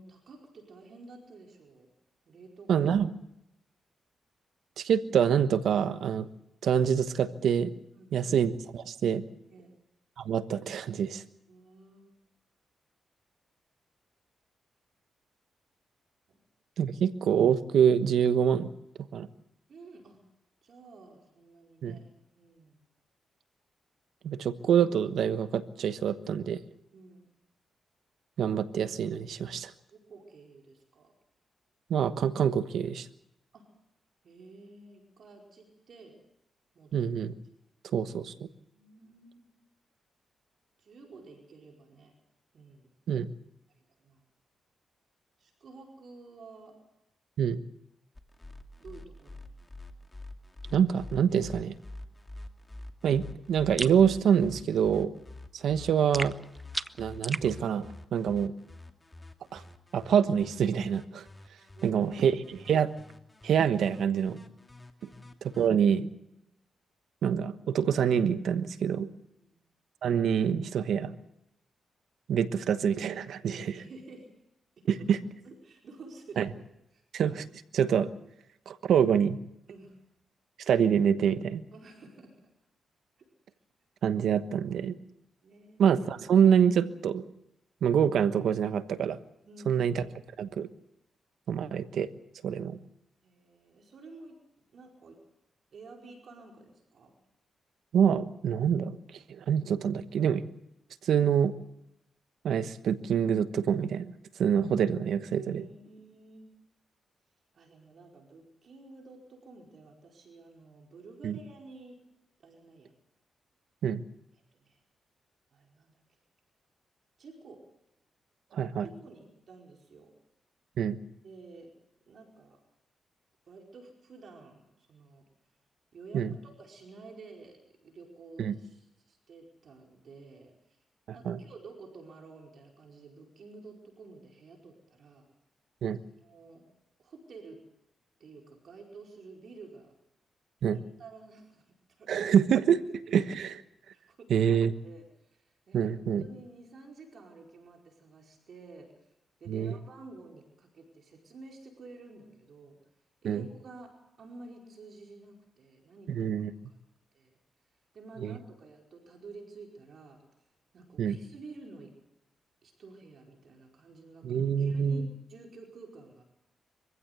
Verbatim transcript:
高くて大変だったでしょう。冷凍まあ、庫。な、チケットはなんとか、あの、トランジット使ってうん。安いの探してええ。頑張ったって感じです。うーん。なんか結構往復じゅうごまんとかな。うん、あ、じゃあ、そんなにうん。ね。うん。やっぱ直行だとだいぶかかっちゃいそうだったんで、うん。頑張って安いのにしました。どこ経由ですか？まあ、か韓国経由でした。あ、へえ、一回あっち行って戻るうんうん。感じ。そうそうそう。うん。じゅうごで行ければね。うん。うん。あれだな。宿泊はうん。どういうところ？なんか、なんていうんですかね。まあ、いなんか移動したんですけど、最初は、な、なんていうんですかな。なんかもう、あアパートの一室みたいな。なんかもう、へ、部屋、部屋みたいな感じのところに、なんか男さんにんで行ったんですけど、さんにんいち部屋、ベッドふたつみたいな感じで。ベッドふたつどうする？はい。ちょちょっと、こ交互にうん。ふたりで寝てみたいな感じだったんで、まあさ、そんなにちょっと、まあ、豪華なところじゃなかったから、うん。そんなに高くなく泊まれて、それも。えー、それもいなんかエアビーかなんかですか？まあ、なんだっけ、何撮ったんだっけ、でも、普通の、アイスブッキングドットコムみたいな、普通のホテルの予約サイトで。えー、あ、でもなんかブッキングドットコムで私あのブルガリうん、アに、あ、じゃないや、うん、えっとね、あれなんだっけ、チェコはいはい。チェコに行ったんですよ。うん、で、なんか割とふ普段その予うん、約とかしないで旅行しうん、してたんで、なんかはいはい。今日どこ泊まろうみたいな感じでブッキングドットコムで部屋取ったら、うん、そのホテルっていうか該当するビルが見当うん。たらなかったことがあっええて、で、本うん、う当にに、さんじかん歩き回って探して、で、ん。電話ええ番号にかけて説明してくれるんだけど、英語うん、があんまり通じなくて何言っうてるか分かんん。なくて、で、まあ、なんとえかやっとたどり着いたら、なんかオフィうん。スビルのい一部屋みたいな感じの、なんか急にええ住居空間が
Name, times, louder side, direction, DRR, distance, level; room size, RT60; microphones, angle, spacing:
voice 1, 0.0-1.9 2.3-2.9 7.9-8.3 9.5-9.7 11.5-12.2 16.3-16.4 19.7-20.2 20.6-22.0 22.3-22.8 26.9-27.3 29.9-31.1 33.5-33.7 34.2-36.2 36.7-37.1 38.7-39.5 40.8-42.1 42.5-42.9 43.8-44.2 45.4-46.8 48.8-49.6 61.7-62.2 65.0-65.6 69.4-69.6 73.4-74.3 74.8-75.1 75.4-76.6 76.9-77.0 79.7-80.0 81.7-82.3 83.2-83.3 85.4-85.8 89.4-89.9 93.2-94.4 94.7-95.2 95.7-97.1 105.3-106.5 107.5-112.0 112.4-112.9 114.5-114.8 115.5-115.9 117.2-117.6 118.8-120.1 121.2-121.7 122.1-122.6 123.5-125.2 125.9-130.5 131.1-135.3 136.2-136.7 137.0-137.6 138.2-139.9 140.7-142.1 143.9-145.0 145.3-145.9 146.2-148.9 149.4-152.8 153.2-156.3 156.6-156.8 157.1-157.4 157.9-160.2 160.7-161.9 162.6-166.2, right 3 dB, 65° right, 1 dB, 4.9 m, -51 dB
voice 2, 2.7-3.1 4.8-6.3 6.6-7.7 8.1-9.2 10.2-11.2 16.8-18.7 19.1-19.3 21.8-22.0 24.2-26.6 28.4-29.7 31.9-33.1 36.9-37.3 37.9-38.5 43.1-43.3 47.4-47.6 50.7-51.8 53.0-55.1 55.5-56.4 57.0-58.5 59.5-59.6 59.9-61.2 61.8-62.9 63.4-64.4 65.4-66.1 67.2-69.1 70.0-71.1 72.3-73.7 74.9-75.2 76.4-76.5 77.1-77.5 77.7-78.1 78.7-79.4 80.7-81.6 84.0-84.9 85.8-87.2 87.8-89.2 89.7-90.1 90.4-90.7 91.5-92.1 92.4-92.8 97.9-99.0 99.3-100.4 101.0-101.5 102.4-104.1 104.4-105.6 111.2-111.3 113.8-114.0 118.5-118.9 120.8-121.0 126.1-126.3 128.4-128.5 131.2-131.4 135.8-136.0 140.6-140.8 142.1-142.8 143.1-143.5 144.3-144.7 145.7-146.3 149.5-149.7 153.2-153.5 156.1-156.5 158.2-158.4 161.0-161.2 164.2-165.1, right 8 dB, 80° right, 12 dB, 1.2 m, -26 dB
sound 1, 48.2-65.7, left 2 dB, 20° left, 2.4 m, -47 dB
sound 2, 53.8-54.0 56.1-57.5, right 2 dB, 20° right, 0.7 m, -35 dB
24.5 x 15.5 x 8.1 m, 0.84 s
cardioid pair, 65°, 0 cm